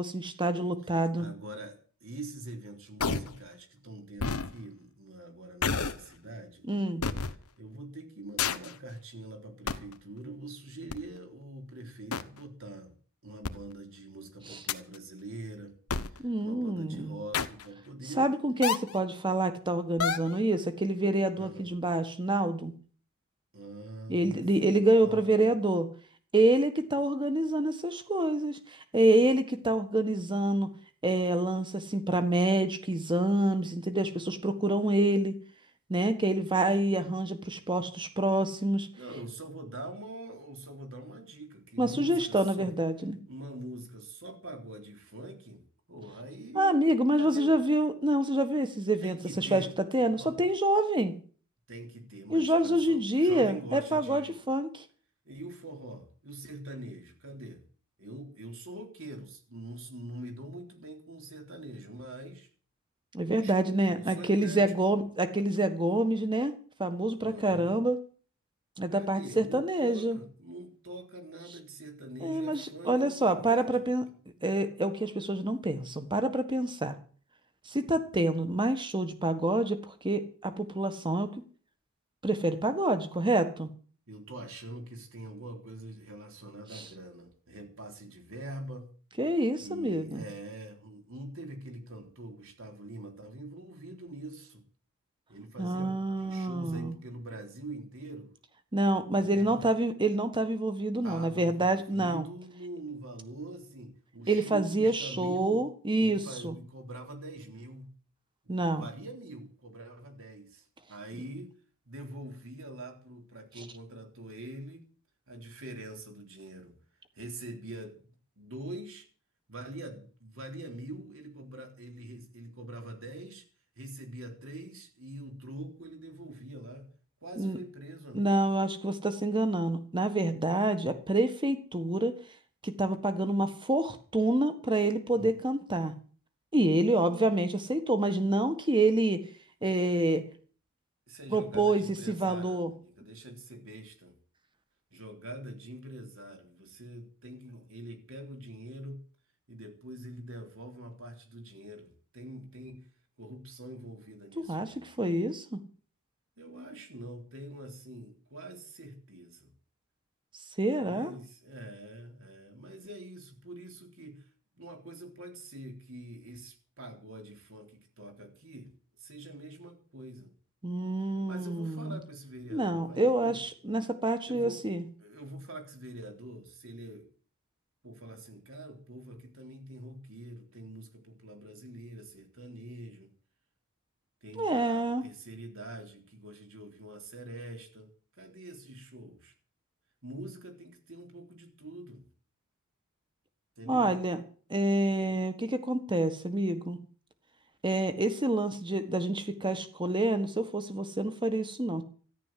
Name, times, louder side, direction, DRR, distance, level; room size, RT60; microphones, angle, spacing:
voice 1, 0.0-1.3 6.7-7.0 14.5-14.6 16.2-17.1 18.2-22.7 24.1-25.9 26.3-30.7 31.0-35.4 35.9-38.9 41.8-43.2 46.5-51.1 52.3-54.7 63.1-66.5 66.8-68.0 68.8-70.2 72.2-74.0 74.4-76.9 77.7-81.3 82.2-83.7 89.2-90.2 95.6-96.9 98.7-102.2 104.3-106.5 108.5-108.9 127.4-127.6 128.1-132.1 132.6-135.9 136.5-139.2 139.6-140.2 141.3-142.7 154.5-155.6 160.6-161.1 170.6-172.0 172.5-174.8 184.4-185.0 193.7-194.2 194.5-196.8 197.6-201.8, right 1 dB, 20° right, 10 dB, 1.6 m, -27 dB
voice 2, 1.2-6.7 7.6-12.9 13.2-15.8 16.0-18.4 21.4-21.7 23.5-25.5 36.5-37.0 39.0-42.7 43.3-45.6 45.9-46.8 47.2-47.5 49.0-49.7 50.1-50.4 51.7-54.4 55.3-57.6 58.0-62.5 63.4-64.9 67.2-67.7 68.9-73.8 84.1-88.9 89.6-94.6 95.3-98.3 99.0-99.6 101.0-105.6 106.0-107.9 108.4-111.5 111.9-114.9 115.3-116.8 117.2-118.0 118.4-119.0 119.5-123.4 123.8-126.9 127.2-128.5 135.1-135.4 136.6-137.2 141.1-144.1 144.9-149.0 149.5-152.8 153.2-154.9 156.4-159.5 160.8-164.2 164.5-168.7 169.0-170.3 171.3-173.4 174.3-174.6 175.0-177.1 177.8-183.1 184.2-187.9 188.2-189.3 190.0-192.0 193.6-194.0, right 1 dB, 65° right, 5 dB, 3.7 m, -44 dB
sound 1, 3.0-3.3 4.2-4.5 5.6-6.1 7.0-7.3 8.4-8.7 9.7-9.9 10.9-11.0 12.1-12.2 13.5-13.6 14.7-15.0 15.9-16.2 17.3-17.6 18.6-19.0 20.0-20.4, left 5 dB, 80° left, 1.2 m, -29 dB
14.0 x 11.0 x 7.7 m, 0.43 s
head